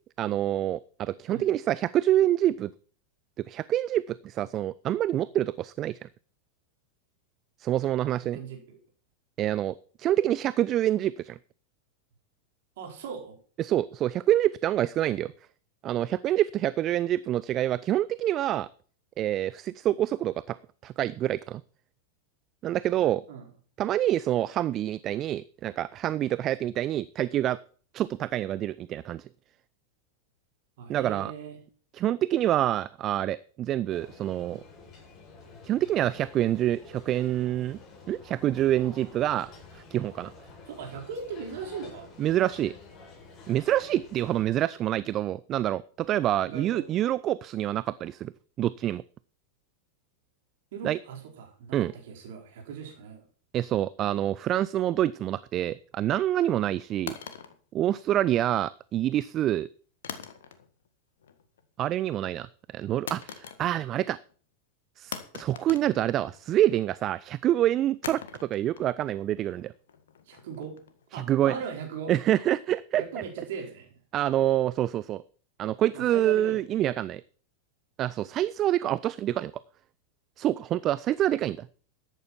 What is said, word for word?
あの、あと基本的にさ、ひゃくじゅうえんジープっていうか、ひゃくえんジープってさ、その、あんまり持ってるとこ少ないじゃん。そもそもの話ね。えーあの、基本的にひゃくじゅうえんジープじゃん。あ、そえ、そう、そう、ひゃくえんジープって案外少ないんだよ。あの、ひゃくえんジープとひゃくじゅうえんジープの違いは、基本的には、えー不設走行速度がた高いぐらいかな。なんだけど、ううん。たまに、その、ハンビーみたいに、なんか、ハンビーとかハヤテみたいに、耐久がちょっと高いのが出るみたいな感じ。あ、だから、へ基本的には、ああれ、全部、その、基本的にはひゃくえん、じゅうひゃくえん、ん ?ひゃくじゅうえんジープが基本かな。え。そうか、ひゃくえんって珍しいのか。珍しい。珍しいっていうほど珍しくもないけど、なんだろう。例えば、はい。ユ、ユーロコープスにはなかったりする。どっちにも。だい、ユーロ、あ、そうか。なかったうん。気がするわ。ひゃくじゅうしかないわ。え、そう、あの、フランスもドイツもなくて、あ、南アにもないし、オーストラリア、イギリス、あれにもないな。えノル、あ、あー、でもあれか。そそこになるとあれだわ。スウェーデンがさ、ひゃくごえんトラックとかよくわかんないもん出てくるんだよ。ひゃくご。あ、ひゃくごえん。あれはひゃくご。ひゃくごめっちゃ強いですね。あのーそうそうそう。あの、こいあ、サイズはでかい。つ、意味わかんない。あ、そう、サイズはでかい。あ、確かにでかいのか。そうか、本当だ。サイズがでかいんだ。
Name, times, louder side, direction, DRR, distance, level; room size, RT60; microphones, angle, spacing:
voice 1, 0.2-2.7 3.4-6.0 7.6-8.4 9.4-11.4 13.6-15.3 15.8-18.7 19.2-20.6 20.8-21.6 22.6-23.2 23.8-27.6 27.9-29.2 30.9-31.3 31.9-34.6 35.6-37.8 38.1-40.3 42.2-42.7 43.5-48.3 48.6-49.0 50.8-51.0 51.7-51.9 53.5-57.2 57.7-59.7 61.8-62.5 62.7-64.2 65.0-69.7 71.1-71.5 72.1-73.0 74.1-75.2 75.6-77.2 78.0-79.5 80.4-81.7, right 12 dB, 30° right, 18 dB, 0.4 m, -26 dB
voice 2, 8.3-8.8 12.8-13.4 23.3-23.5 30.8-31.6 40.7-42.1 46.4-46.8 50.7-53.2 70.3-70.8 71.1-72.1 73.0-73.9 75.9-76.8, right 6 dB, 55° right, 2 dB, 4.9 m, -39 dB
sound 1, 33.9-44.4, left 4 dB, 30° left, 7.2 m, -50 dB
sound 2, 57.1-58.5 60.0-60.9 61.2-61.7 63.1-64.0 64.3-64.4 65.1-66.6 68.0-71.1, left 8 dB, 60° left, 1.7 m, -43 dB
14.0 x 10.5 x 4.5 m, 0.43 s
figure-of-eight pair, 90°, 0 cm